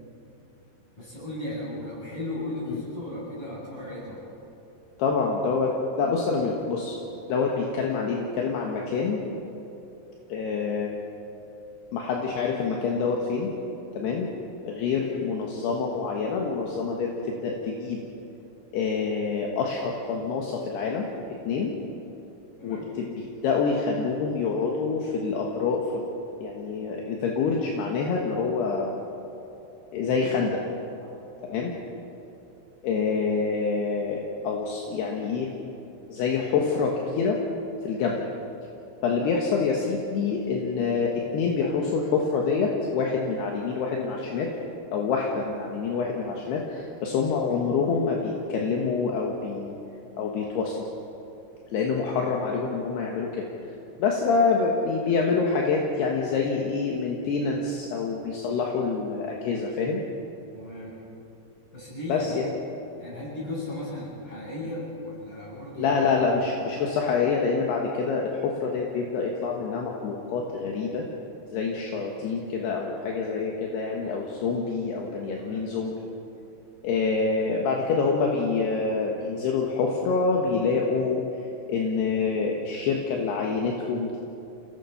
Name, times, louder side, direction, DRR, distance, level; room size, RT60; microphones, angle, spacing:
voice 1, 1.0-4.2 22.6-22.9 31.0-31.2 60.5-61.0 61.7-62.4 63.0-66.3 75.3-75.7, left 1 dB, 25° left, -6 dB, 7.9 m, -36 dB
voice 2, 5.0-7.0 7.3-9.2 10.3-10.9 11.9-13.5 13.9-14.3 14.6-18.0 18.7-21.1 21.4-21.7 22.6-26.0 26.4-28.9 29.9-30.6 31.4-31.7 32.8-35.5 36.1-37.4 37.8-38.2 39.0-44.5 44.9-49.8 50.2-50.8 51.7-53.5 54.0-60.0 62.1-62.5 65.8-71.1 71.5-75.9 76.8-81.2 81.7-84.2, left 4 dB, 70° left, 0 dB, 3.4 m, -26 dB
27.5 x 18.0 x 5.8 m, 2.8 s
omnidirectional pair, 5.0 m